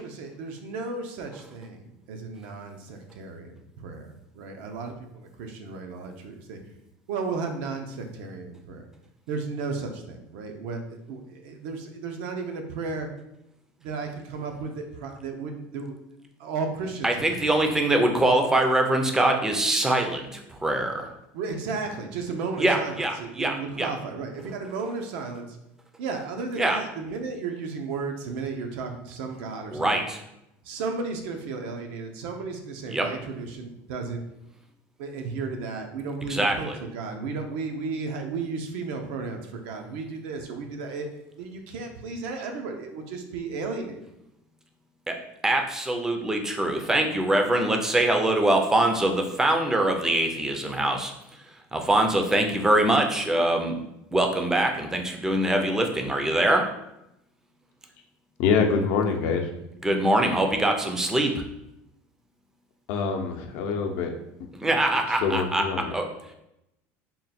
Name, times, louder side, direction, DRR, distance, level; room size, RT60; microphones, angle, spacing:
voice 1, 0.0-6.6 7.1-8.9 9.3-13.1 13.8-15.9 16.4-17.6 18.0-18.2 21.3-25.6 26.0-30.1 30.6-34.2 35.0-41.1 41.4-44.0, right 4 dB, 80° right, 4 dB, 0.6 m, -34 dB
voice 2, 17.0-21.1 22.6-23.9 26.6-26.8 29.7-30.2 32.9-33.1 36.3-36.8 45.1-51.1 51.7-53.7 54.1-56.7 59.8-61.4 64.6-65.6 65.9-66.1, right 1 dB, 10° right, 4 dB, 0.4 m, -23 dB
voice 3, 58.4-59.5 62.9-64.1 65.2-65.9, left 5 dB, 70° left, 4 dB, 0.6 m, -25 dB
3.7 x 2.3 x 4.1 m, 0.85 s
cardioid pair, 155°, 6 cm